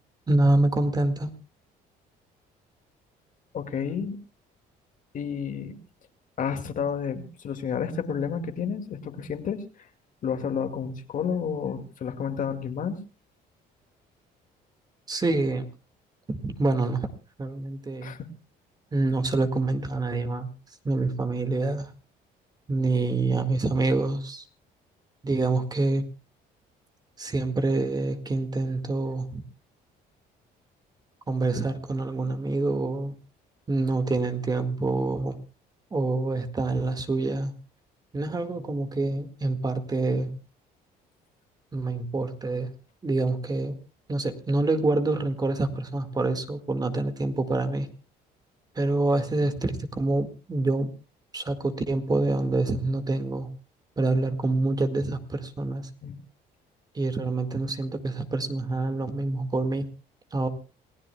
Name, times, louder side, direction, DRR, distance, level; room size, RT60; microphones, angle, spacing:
voice 1, 0.3-1.3 15.1-15.7 16.3-17.1 17.4-18.1 18.9-20.5 20.8-21.9 22.7-24.4 25.2-26.0 27.2-29.4 31.3-33.1 33.7-35.4 35.9-37.5 38.1-40.4 41.7-42.7 43.0-43.8 44.1-47.9 48.8-50.9 51.3-53.5 54.0-55.9 56.9-59.9 60.3-60.5, right 2 dB, 25° right, 7 dB, 1.9 m, -26 dB
voice 2, 3.5-4.2 5.1-5.8 6.4-9.9 10.2-13.0 18.0-18.3 56.0-56.2, left 7 dB, 50° left, 7 dB, 2.2 m, -31 dB
27.5 x 16.0 x 2.3 m, 0.32 s
cardioid pair, 110°, 17 cm